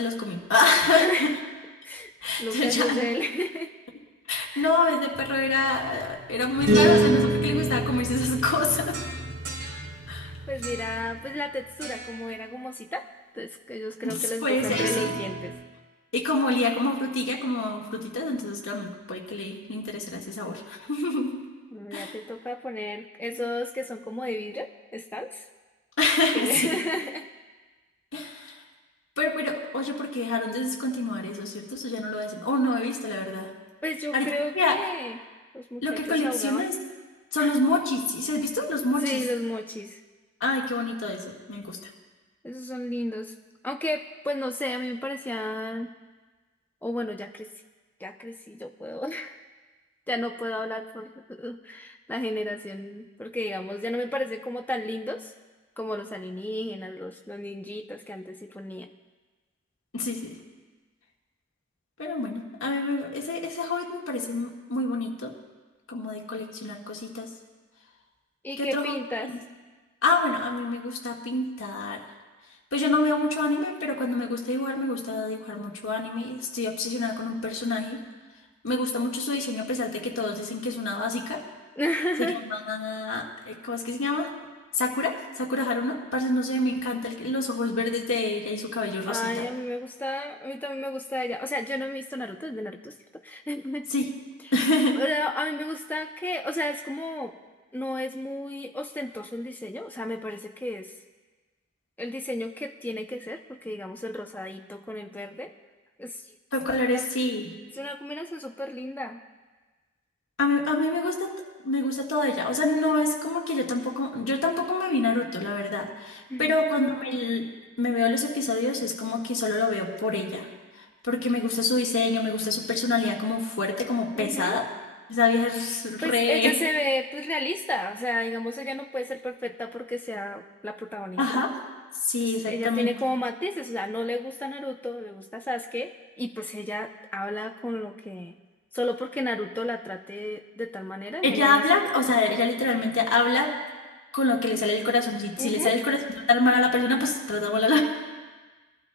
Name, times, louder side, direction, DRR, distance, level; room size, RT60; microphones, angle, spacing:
voice 1, 0.0-1.3 2.2-3.1 4.3-9.0 10.1-10.3 14.0-15.1 16.1-21.4 21.9-22.1 26.0-26.7 28.1-28.5 29.2-33.5 34.1-34.3 34.5-34.8 35.8-36.7 37.3-39.2 40.4-41.2 41.5-41.8 59.9-60.3 62.0-65.3 65.9-67.3 68.6-68.9 69.2-69.4 70.0-72.0 72.7-78.0 78.6-81.4 82.2-84.3 84.8-89.5 93.9-94.1 94.5-95.0 106.5-107.5 110.4-111.3 111.6-117.4 117.8-120.5 121.0-124.7 125.1-126.5 131.2-131.5 132.0-132.9 141.2-143.5 144.1-146.0 146.3-147.8, left 3 dB, 85° left, -1 dB, 1.7 m, -26 dB
voice 2, 1.0-1.3 1.8-3.7 4.5-4.7 10.2-13.0 13.3-15.5 21.7-25.4 26.3-27.3 33.8-35.2 35.5-36.7 37.4-37.6 39.0-40.0 42.4-43.3 43.6-45.9 46.8-47.5 48.0-49.4 50.1-55.3 55.8-58.9 68.4-69.3 81.8-82.4 89.1-92.9 93.2-93.9 94.9-97.3 97.7-100.9 102.0-105.5 106.0-106.2 106.8-107.0 107.7-109.2 116.3-116.5 124.2-124.6 126.0-131.4 132.2-135.9 136.2-138.4 138.7-141.7 145.4-145.7, left 1 dB, 10° left, 5 dB, 0.6 m, -32 dB
Accoustic Guitar Gloomy Calm Song, 5.2-11.5 11.8-12.2 14.6-15.5, right 1 dB, 65° right, 4.5 m, -27 dB
21.5 x 12.0 x 2.3 m, 1.3 s
head